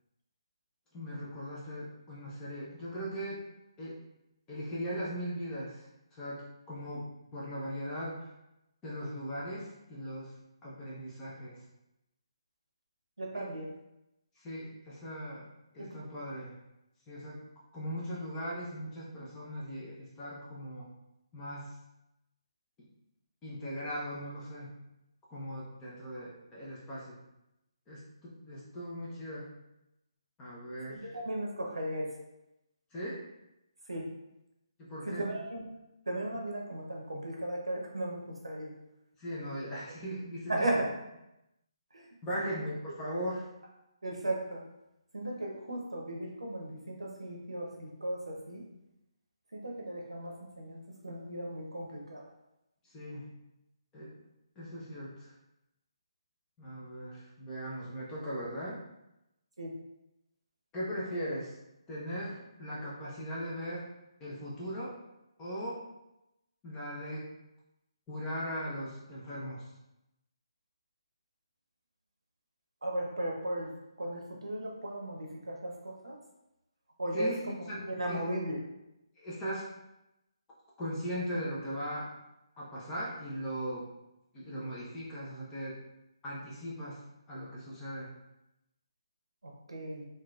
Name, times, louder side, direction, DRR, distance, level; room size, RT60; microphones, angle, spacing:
voice 1, 0.9-3.4 3.8-4.0 4.5-5.8 6.1-8.3 8.8-10.3 10.6-11.6 13.3-13.5 14.4-15.5 15.7-16.5 17.1-17.4 17.7-20.9 21.3-21.7 23.4-24.8 25.3-27.2 27.9-29.5 30.4-31.2 32.9-33.2 34.8-35.3 39.2-40.9 42.2-43.4 52.9-53.3 53.9-54.1 54.6-55.3 56.6-58.8 60.7-61.5 61.9-63.9 64.2-65.0 65.4-65.8 66.6-67.3 68.1-69.6 77.1-77.4 77.7-78.3 79.2-79.7 80.8-82.1 82.6-83.9 84.3-85.8 86.2-87.0 87.3-88.1, equal, 15° left, -7 dB, 0.8 m, -39 dB
voice 2, 13.2-13.7 15.8-15.9 30.9-32.1 33.9-34.0 35.0-35.6 36.1-38.7 40.5-40.9 41.9-42.0 42.4-42.7 44.0-44.6 45.1-48.6 49.5-52.2 59.6-59.7 72.8-73.7 74.0-76.2 77.0-78.6 89.4-90.0, right 1 dB, 85° right, 0 dB, 0.9 m, -36 dB
4.0 x 2.5 x 2.4 m, 0.90 s
figure-of-eight pair, 150°, 3 cm